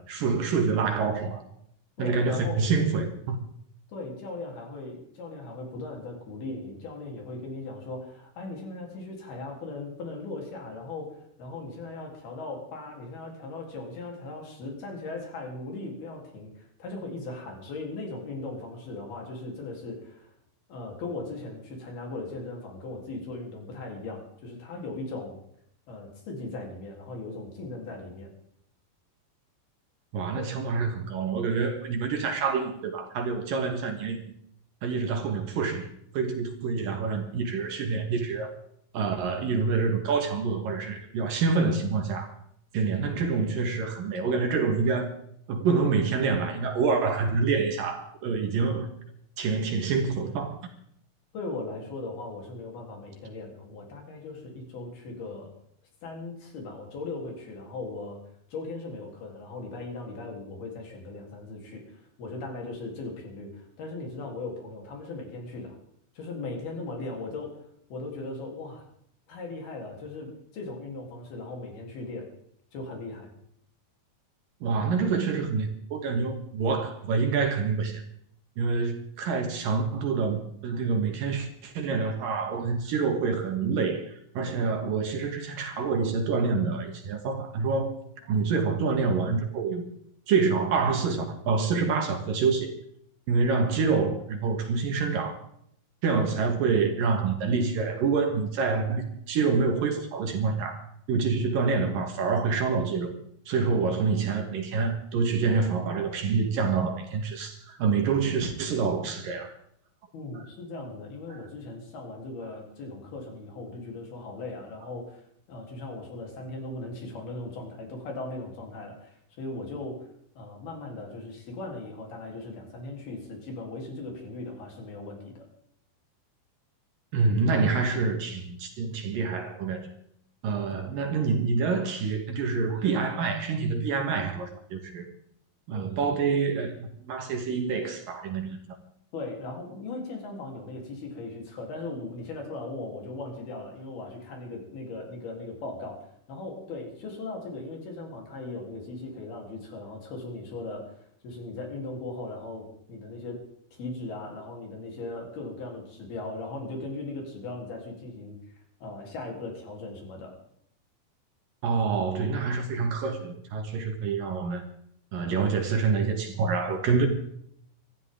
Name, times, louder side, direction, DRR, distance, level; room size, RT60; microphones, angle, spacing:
voice 1, 0.0-1.4 2.0-3.4 30.1-34.2 34.8-35.9 36.1-38.5 38.9-42.3 42.7-45.1 45.5-48.9 49.4-50.6 74.6-78.0 78.6-88.0 88.3-89.9 90.3-92.7 93.3-95.4 96.0-100.8 101.1-103.1 103.5-109.5 127.1-129.9 130.4-135.1 135.7-138.6 161.6-164.6 165.1-167.1, right 4 dB, 65° right, 5 dB, 2.9 m, -27 dB
voice 2, 2.0-2.6 3.9-20.3 20.7-25.4 25.9-28.3 30.4-30.6 51.3-55.5 56.0-58.2 58.5-65.8 66.2-67.5 67.9-68.8 69.3-72.3 72.7-73.3 110.1-115.2 115.5-120.0 120.4-125.5 139.1-153.4 153.7-160.3, left 2 dB, 65° left, 1 dB, 5.3 m, -38 dB
25.5 x 13.0 x 3.7 m, 0.69 s
omnidirectional pair, 4.8 m